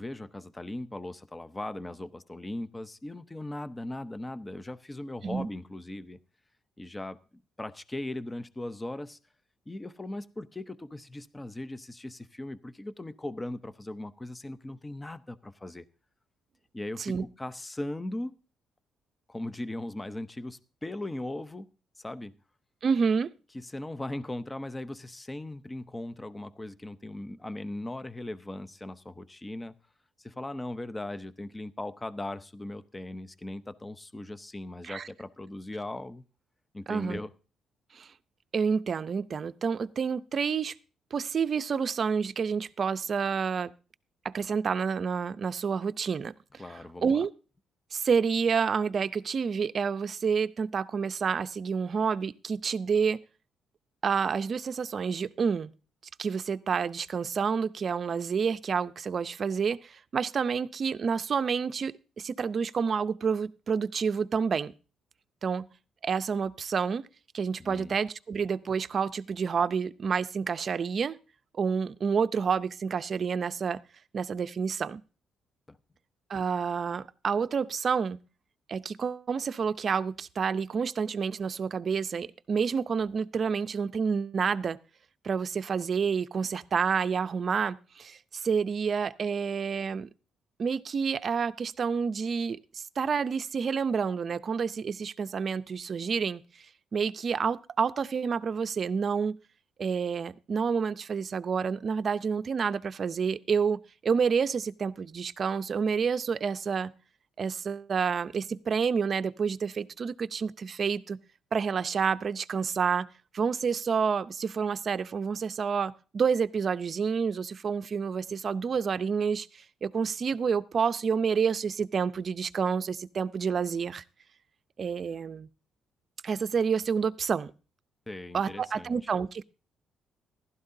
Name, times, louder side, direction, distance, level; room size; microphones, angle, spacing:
voice 1, 0.0-6.2 6.8-9.2 9.7-15.9 16.7-18.4 19.3-21.7 22.0-22.3 23.5-29.7 30.2-36.2 36.7-37.3 46.6-47.3 67.6-68.0 75.7-75.8 128.1-129.1, left 1 dB, 15° left, 0.7 m, -39 dB
voice 2, 22.8-23.3 34.8-35.1 36.9-37.2 37.9-38.1 38.5-40.7 41.1-43.7 44.2-46.3 47.0-47.3 47.9-53.2 54.0-55.7 56.2-64.7 65.4-65.7 66.0-67.1 67.3-71.2 71.5-73.8 74.1-75.0 76.3-78.2 78.7-84.8 85.2-90.1 90.6-96.4 96.9-99.4 99.8-106.9 107.4-111.2 111.5-113.1 113.3-124.0 124.8-125.5 126.2-127.5 128.3-129.4, right 6 dB, 45° right, 0.5 m, -29 dB
15.0 x 12.0 x 2.7 m
cardioid pair, 90°, 0 cm